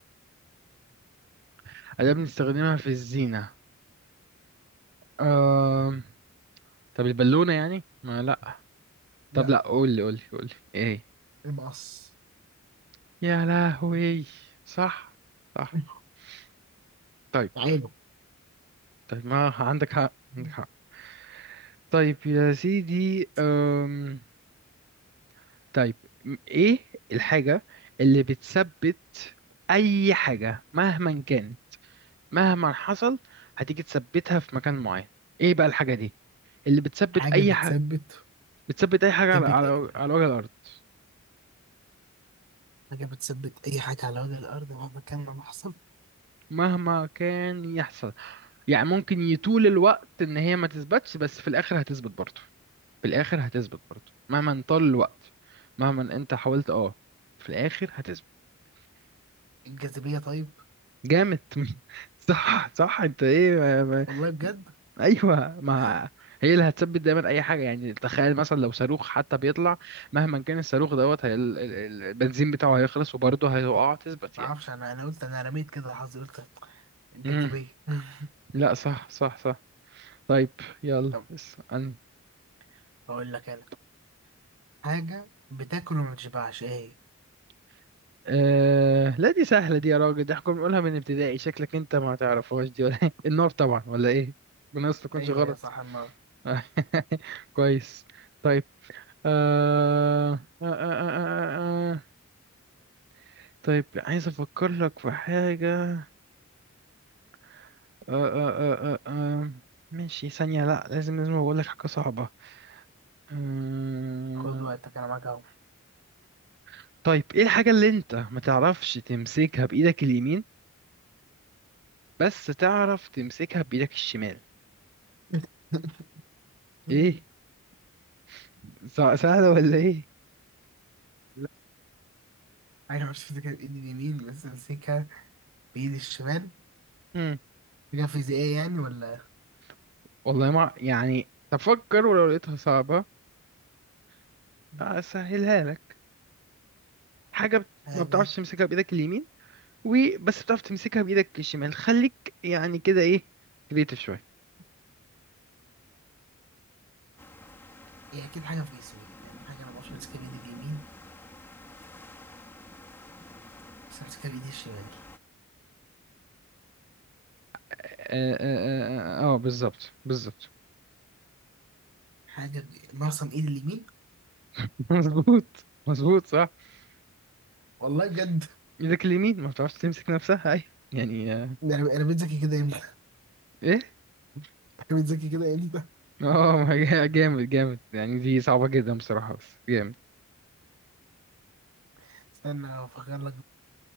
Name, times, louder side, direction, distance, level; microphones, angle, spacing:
voice 1, 1.7-3.5 5.2-6.0 7.0-8.6 9.3-11.0 13.2-14.4 14.7-15.1 15.6-15.7 16.3-16.4 17.3-17.5 19.1-20.7 20.9-21.6 21.9-24.2 25.7-25.9 26.2-26.8 27.1-27.6 28.0-29.3 29.7-31.6 32.3-33.2 33.6-35.1 35.4-36.1 36.7-37.7 38.8-40.7 46.5-48.4 48.7-52.4 53.0-53.7 54.3-55.1 55.8-56.9 57.4-58.2 61.0-64.2 65.0-66.1 66.4-74.5 77.2-77.5 78.5-79.6 80.3-81.1 81.7-81.9 88.3-94.3 94.7-95.5 96.4-98.0 98.4-98.6 98.9-102.0 103.6-106.0 108.1-109.6 109.9-112.5 113.3-114.6 116.7-120.4 122.2-124.4 126.9-127.2 128.3-128.4 129.0-130.0 137.1-137.4 140.2-141.2 141.5-143.0 144.8-145.8 147.3-147.6 147.9-149.3 149.8-152.1 152.4-153.2 153.7-154.2 167.8-170.3 174.5-175.4 175.9-176.5 178.8-180.6 180.9-181.6 183.6-183.9 186.2-189.4 189.7-189.9, right 5 dB, 50° right, 0.5 m, -24 dB
voice 2, 11.4-12.1 15.7-16.0 17.5-17.9 20.4-20.5 37.1-38.2 39.3-39.7 42.9-45.7 59.6-60.5 64.1-64.7 65.8-66.0 74.4-76.8 77.1-78.3 81.1-81.2 83.1-83.6 84.8-86.9 95.2-96.1 114.3-115.4 125.3-126.1 126.9-127.2 131.4-131.5 132.9-135.2 135.7-136.5 137.9-139.3 144.7-144.8 147.9-148.3 158.1-160.8 163.9-165.0 172.3-173.9 177.8-178.5 181.6-182.9 184.3-184.4 184.9-185.9 186.3-186.4 192.0-193.4, right 3 dB, 80° right, 1.3 m, -32 dB
sound 1, 157.2-165.2, left 1 dB, 10° left, 2.8 m, -49 dB
head